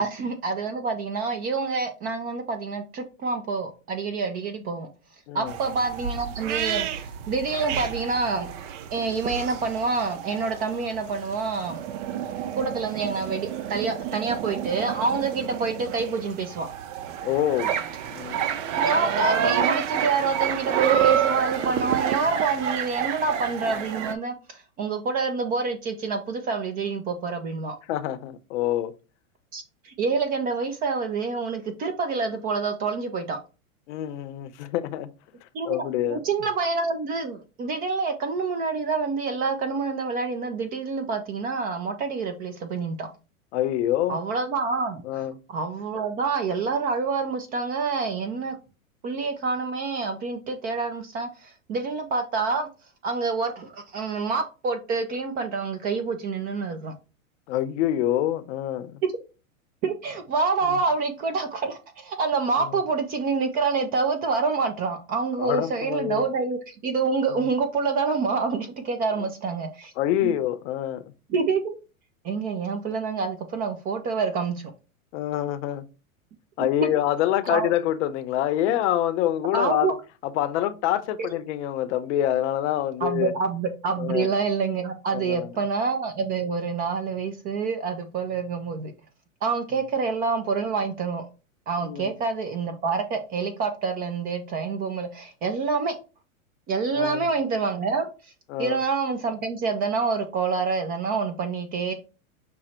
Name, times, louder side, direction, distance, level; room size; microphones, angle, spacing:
voice 1, 0.0-4.9 5.3-8.5 8.9-11.8 12.6-16.7 18.7-27.8 29.5-33.4 35.5-43.1 44.1-45.2 45.5-48.5 49.0-52.7 53.0-56.9 59.8-69.9 70.2-70.3 71.3-71.8 72.2-74.7 76.8-76.9 77.5-77.7 79.5-79.9 81.2-81.3 83.0-88.9 89.4-91.3 91.7-95.9 96.7-98.1 98.6-101.9, right 4 dB, 20° right, 0.4 m, -27 dB
sound 1, 5.5-24.1, right 9 dB, 60° right, 0.7 m, -29 dB
voice 2, 17.2-17.7 18.1-18.4 27.9-28.9 33.9-35.1 35.6-36.2 43.5-44.2 45.0-45.4 57.5-59.0 60.7-60.8 65.4-66.2 70.0-71.0 75.1-75.8 76.6-79.9 80.2-83.3 84.0-84.3 85.1-85.5 91.8-92.1 96.9-97.3 98.5-98.8, left 12 dB, 55° left, 0.6 m, -26 dB
6.0 x 2.1 x 4.2 m
hypercardioid pair, 120°, 43 cm